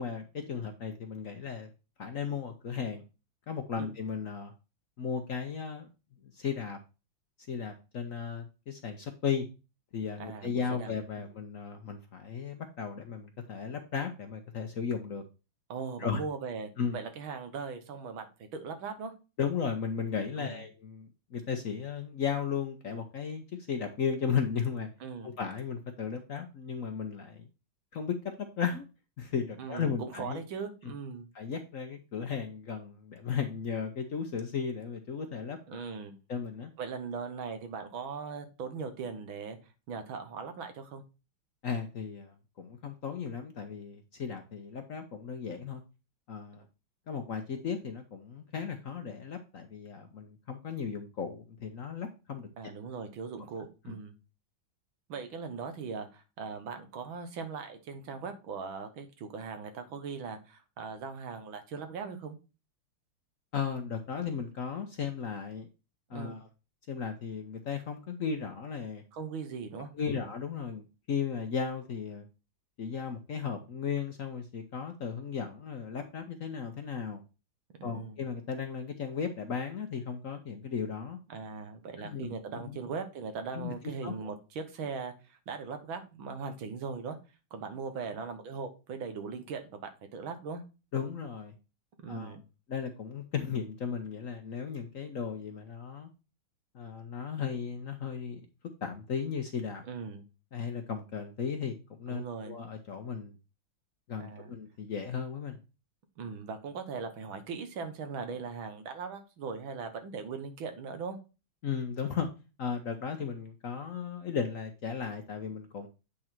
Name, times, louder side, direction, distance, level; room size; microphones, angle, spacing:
voice 1, 0.0-1.7 2.0-3.0 3.5-4.5 5.0-5.9 6.2-6.8 7.5-9.5 9.9-15.2 16.0-16.2 16.8-17.0 19.4-24.9 25.2-27.5 27.9-28.9 29.2-30.4 30.8-30.9 31.3-35.6 36.3-36.7 41.6-45.8 46.3-46.6 47.1-52.5 53.9-54.0 63.5-65.7 66.1-66.5 66.9-69.0 69.9-72.3 72.8-77.2 77.8-81.2 82.0-82.8 83.5-83.7 84.0-84.1 90.9-91.5 92.1-92.4 92.7-96.1 96.7-98.5 98.8-99.8 100.5-103.3 104.1-105.6 111.6-112.3 112.6-115.9, left 6 dB, 55° left, 1.0 m, -35 dB
voice 2, 10.2-10.9 11.2-11.3 15.7-18.3 18.5-19.1 20.4-20.6 25.0-25.3 29.6-31.3 35.7-36.2 36.8-39.6 39.9-41.0 52.6-54.2 55.1-62.4 66.1-66.4 69.1-70.3 77.8-78.2 81.3-87.2 87.5-90.6 92.0-92.4 99.8-100.2 102.1-102.6 104.2-104.5 106.2-111.2, right 5 dB, 80° right, 2.0 m, -39 dB
8.5 x 3.8 x 4.4 m
omnidirectional pair, 2.2 m